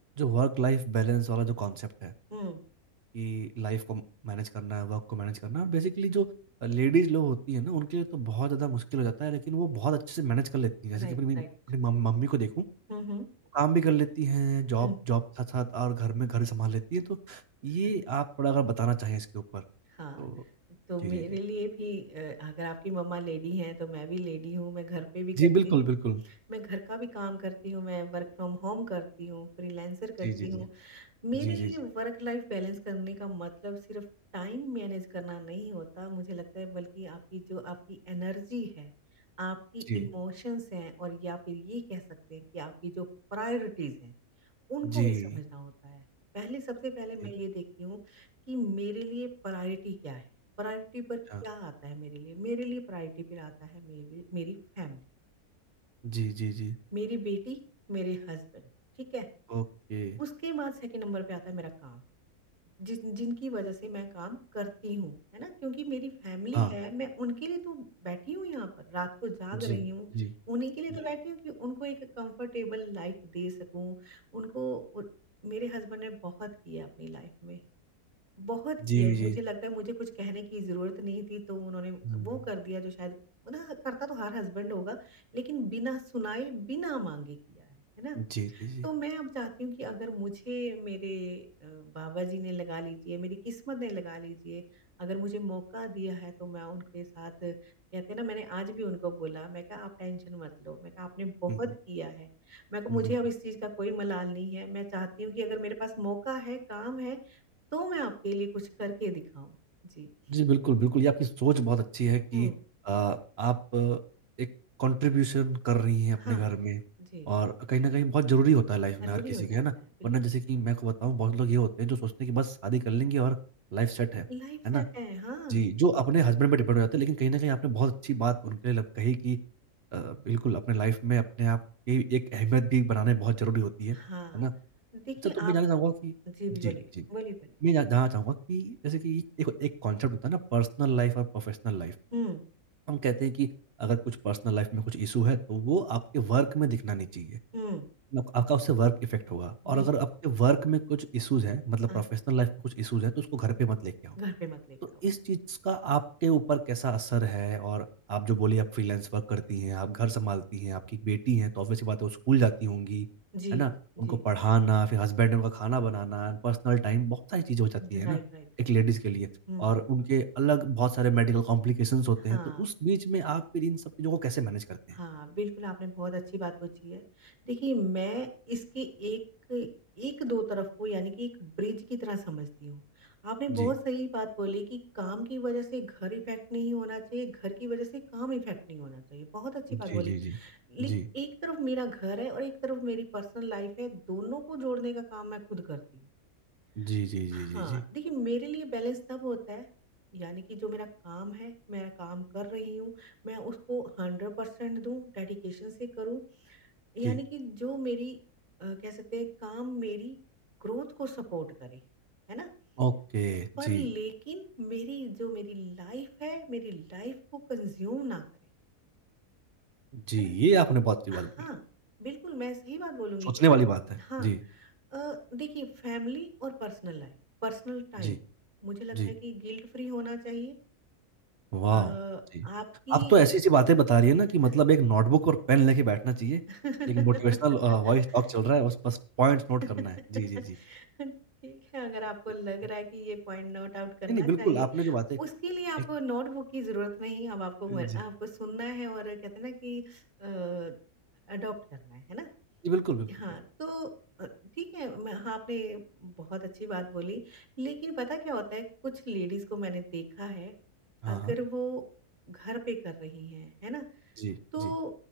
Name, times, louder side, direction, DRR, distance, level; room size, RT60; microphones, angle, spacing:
voice 1, 0.2-2.1 3.1-6.3 6.6-11.4 11.7-12.7 13.5-19.6 20.2-20.4 21.0-21.2 25.4-26.2 30.2-30.6 31.4-31.7 39.9-40.1 44.8-45.4 51.3-51.4 56.0-56.7 59.5-59.6 59.9-60.2 66.5-66.7 69.6-69.8 70.1-70.3 78.9-79.4 82.0-82.4 88.1-88.9 101.5-101.6 102.9-103.1 110.3-112.5 112.9-114.0 114.4-114.5 114.8-116.8 117.3-119.7 120.0-123.4 123.7-124.3 124.6-124.8 125.5-129.4 129.9-134.0 134.3-134.5 135.2-136.1 136.6-137.0 137.6-141.9 142.9-143.5 143.8-147.4 148.1-154.1 155.0-163.1 163.5-163.7 164.0-168.2 168.6-169.3 169.6-174.8 183.5-183.7 189.7-190.4 190.8-191.0 196.8-197.8 207.0-207.2 212.8-213.9 219.9-221.5 223.3-224.4 228.0-228.2 228.9-229.1 231.5-232.0 232.3-232.5 232.9-236.4 236.9-240.4 244.1-245.2 247.7-248.0 252.6-253.1 261.0-261.3 264.2-264.7, right 7 dB, 55° right, 12 dB, 0.8 m, -27 dB
voice 2, 10.9-11.5 12.9-13.3 14.8-15.0 20.0-20.3 20.9-25.4 26.5-34.0 34.3-38.9 39.4-42.0 42.3-44.1 44.7-46.0 46.3-50.2 50.6-55.0 56.9-57.6 57.9-58.6 59.0-59.3 60.2-62.0 62.8-70.1 70.5-75.0 75.4-77.6 78.4-83.1 83.4-87.6 88.0-88.2 88.5-94.6 95.0-97.5 97.9-107.4 107.7-109.5 110.0-110.1 112.3-112.6 116.2-116.4 117.0-117.3 119.1-119.6 120.0-120.1 124.3-125.6 133.9-134.5 134.9-135.5 136.4-136.8 137.1-137.5 142.1-142.4 147.5-147.8 149.6-149.9 151.9-152.0 154.2-155.0 163.3-163.6 164.1-164.2 167.8-168.5 169.5-169.7 172.3-172.7 174.9-179.2 179.5-179.7 180.0-195.8 197.3-199.7 200.1-206.6 206.9-208.2 208.6-210.2 210.6-211.8 212.3-212.5 213.6-218.2 220.2-220.3 221.1-221.6 222.0-223.3 224.1-224.3 224.9-227.1 227.4-228.2 228.6-230.5 231.7-233.1 236.5-237.0 237.9-238.0 240.3-241.1 241.4-244.7 245.2-250.7 251.3-251.6 251.9-252.3 253.1-253.9 254.2-254.3 254.6-260.5 261.1-261.8 262.3-263.8 264.5-264.9, right 2 dB, 30° right, 7 dB, 1.4 m, -36 dB
14.5 x 11.0 x 3.0 m, 0.40 s
omnidirectional pair, 1.6 m